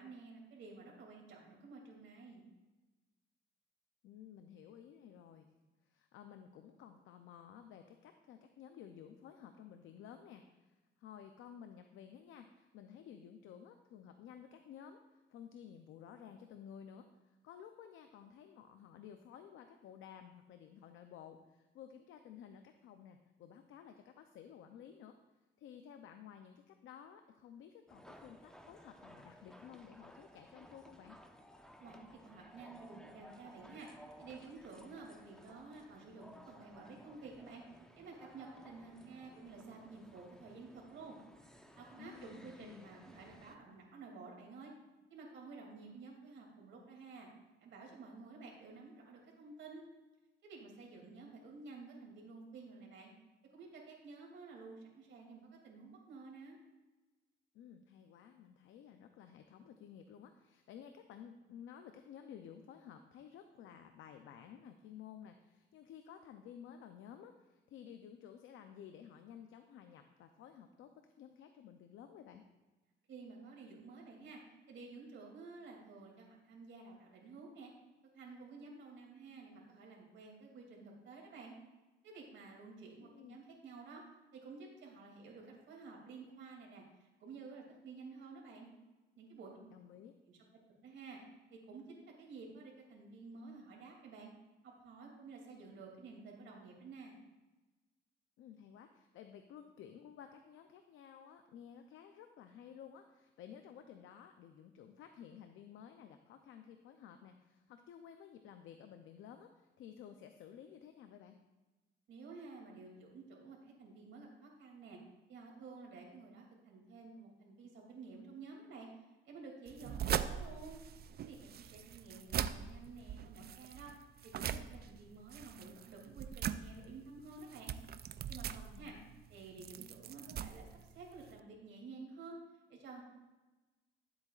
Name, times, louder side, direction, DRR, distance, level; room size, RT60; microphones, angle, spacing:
voice 1, 0.0-2.5 31.8-33.9 34.2-37.6 37.9-41.2 41.7-44.7 45.1-47.3 47.6-49.8 50.4-53.1 53.5-56.6 73.1-74.4 74.7-77.7 78.1-81.5 82.0-84.0 84.4-88.7 89.2-89.6 90.3-90.4 90.8-91.2 91.5-94.3 94.6-97.1 112.1-115.0 115.3-118.9 119.2-120.8 121.2-123.9 124.3-127.7 128.3-128.9 129.3-130.7 130.9-132.4 132.7-133.0, right 4 dB, 70° right, -1 dB, 2.7 m, -52 dB
voice 2, 4.0-5.5 5.8-25.2 25.6-31.2 42.0-42.9 43.1-43.2 57.5-72.4 83.0-83.4 89.7-90.1 98.4-111.4 128.7-129.0, left 8 dB, 80° left, 7 dB, 0.6 m, -54 dB
sound 1, 27.9-43.6, equal, 5° left, 0.9 m, -58 dB
sound 2, 119.7-131.4, right 9 dB, 50° right, 0.4 m, -41 dB
12.5 x 8.0 x 2.5 m, 1.1 s
cardioid pair, 90°, 20 cm